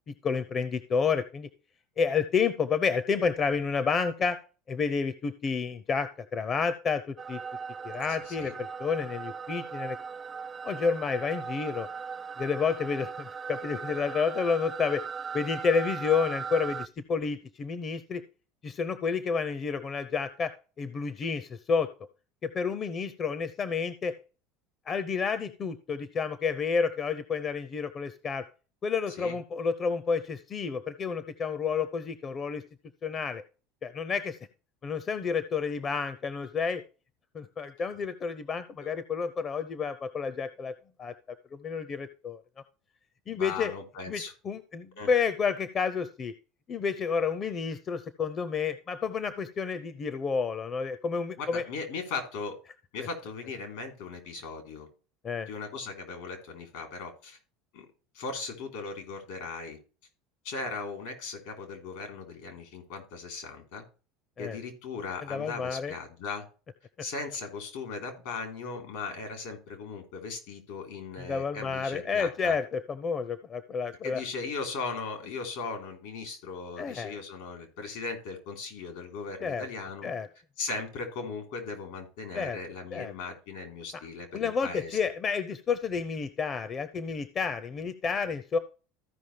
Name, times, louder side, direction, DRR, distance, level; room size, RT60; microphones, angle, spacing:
voice 1, 0.1-1.5 2.0-4.4 4.7-7.0 7.3-7.4 7.8-10.0 10.6-11.9 12.4-15.0 15.3-18.2 18.6-21.9 22.4-24.1 24.9-28.4 28.8-32.6 33.0-33.4 33.8-34.4 34.8-36.8 37.3-40.7 41.0-41.1 41.5-42.4 43.3-43.7 44.1-46.3 46.7-51.6 55.2-55.5 64.4-64.6 65.3-65.9 71.2-74.2 76.8-77.2 79.4-79.7 80.0-80.3 82.3-82.6 82.9-83.1 83.9-84.0 84.3-88.6, left 5 dB, 35° left, 13 dB, 0.7 m, -30 dB
sound 1, 7.2-16.9, right 6 dB, 25° right, 0.3 m, -38 dB
voice 2, 8.1-8.5 29.1-29.4 38.8-38.9 43.3-44.3 44.9-45.1 51.4-52.5 52.9-54.9 55.5-57.4 57.7-57.8 58.1-59.8 60.4-63.8 64.4-66.4 67.0-72.6 74.0-80.1 80.6-85.0, left 4 dB, 75° left, 5 dB, 3.4 m, -38 dB
14.5 x 5.2 x 3.3 m, 0.35 s
supercardioid pair, 105°, 0 cm